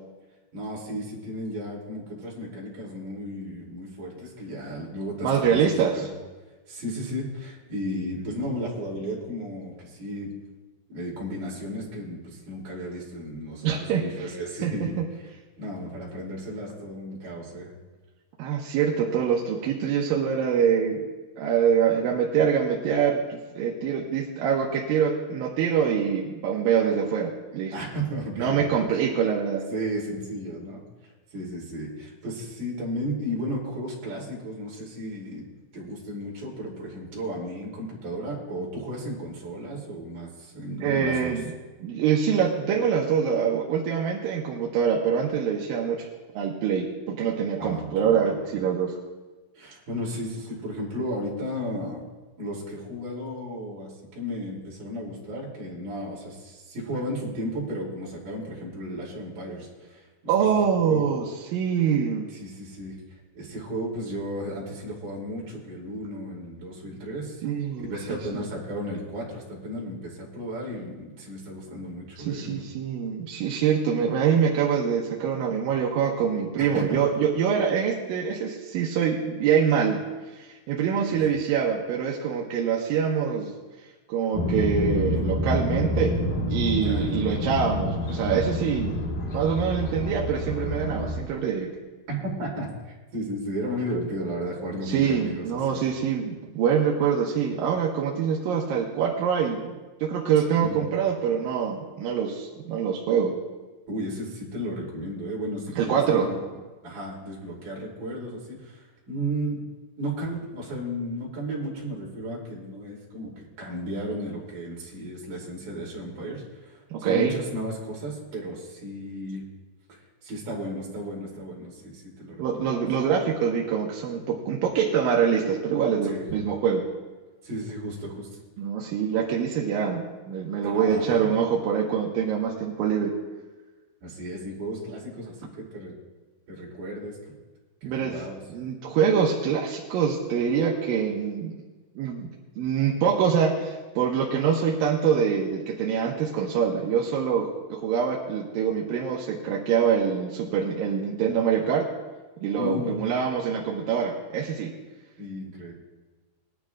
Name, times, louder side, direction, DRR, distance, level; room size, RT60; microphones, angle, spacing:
voice 1, 0.5-5.6 5.9-6.1 6.7-10.3 10.9-17.7 27.7-28.9 29.7-35.5 35.7-41.4 47.6-48.4 49.6-52.0 52.4-60.1 60.4-61.1 62.3-63.0 63.3-67.4 67.8-72.6 76.6-77.1 81.1-81.2 86.7-87.1 92.4-95.8 100.4-101.0 103.9-106.4 106.8-109.6 110.0-119.4 119.9-122.8 126.0-126.3 127.4-128.3 130.6-131.3 134.0-135.9 136.5-137.2 137.8-138.4 152.5-153.0 155.2-155.7, equal, 50° right, -3 dB, 4.1 m, -34 dB
voice 2, 5.2-6.0 8.4-8.5 13.6-14.0 14.6-14.9 18.4-21.1 21.4-27.7 28.4-29.7 40.8-41.4 41.8-46.1 46.3-48.9 60.3-61.3 61.5-62.3 67.4-68.2 72.2-80.0 80.3-83.5 84.1-86.2 86.5-89.0 89.3-91.7 94.9-99.7 100.0-103.3 105.8-106.3 116.9-117.3 122.4-126.9 128.6-133.1 137.8-138.2 138.5-141.6 142.0-142.3 142.6-151.9 152.4-154.7, right 7 dB, 70° right, -1 dB, 2.3 m, -25 dB
sound 1, 84.3-91.2, left 1 dB, 60° left, 2.7 m, -28 dB
20.5 x 11.5 x 2.4 m, 1.2 s
omnidirectional pair, 5.1 m